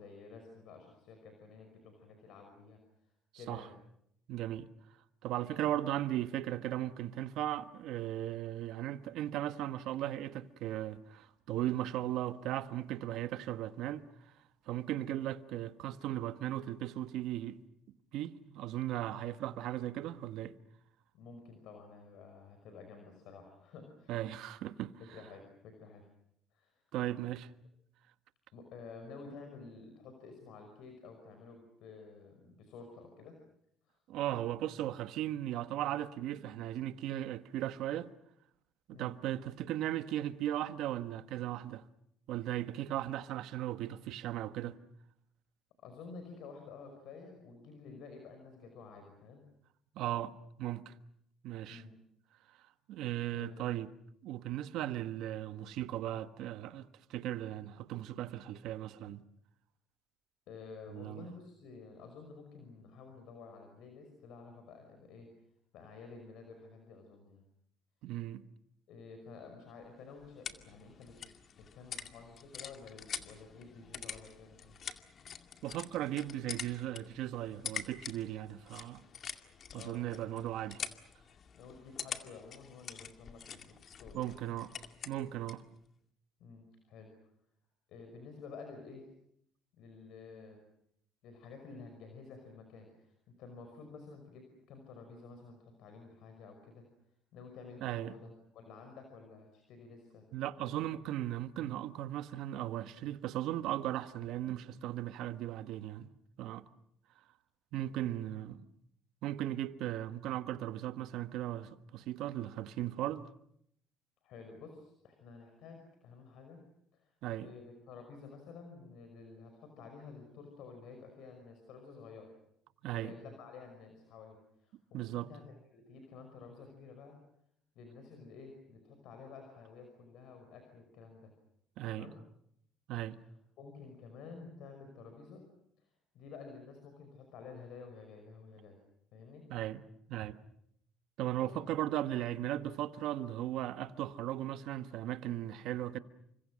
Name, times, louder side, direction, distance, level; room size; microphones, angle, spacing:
voice 1, 0.0-2.8 3.4-3.7 21.1-24.2 25.1-26.1 26.5-26.8 28.5-33.4 33.9-34.0 38.9-39.2 45.8-49.4 51.7-52.0 53.3-53.6 60.5-65.3 65.7-67.4 68.9-71.3 71.6-74.8 79.7-80.5 81.5-84.5 86.4-87.3 87.9-89.1 89.8-90.6 91.2-96.8 97.3-100.2 100.6-100.8 114.2-116.6 116.9-122.3 122.9-127.2 127.8-131.3 131.9-132.1 133.2-135.4 135.8-135.9 136.1-138.8 139.1-139.5 141.4-141.7, left 4 dB, 75° left, 5.4 m, -51 dB
voice 2, 4.3-4.7 5.2-14.1 14.7-17.6 18.1-20.6 24.1-24.9 26.9-27.5 34.1-38.1 38.9-41.8 42.3-44.8 49.9-50.3 50.6-50.9 51.4-51.8 52.9-53.9 54.2-59.2 60.9-61.3 68.0-68.4 75.6-79.0 79.7-80.8 84.1-84.7 85.0-85.6 97.8-98.1 100.3-106.1 106.4-106.7 107.7-108.7 109.2-113.3 117.2-117.5 122.8-123.1 124.9-125.3 131.8-132.1 132.9-133.2 139.5-139.8 140.1-140.4 141.2-146.0, right 13 dB, 75° right, 1.3 m, -37 dB
sound 1, 69.8-85.7, left 7 dB, 50° left, 2.2 m, -46 dB
30.0 x 25.5 x 6.3 m
supercardioid pair, 75°, 0 cm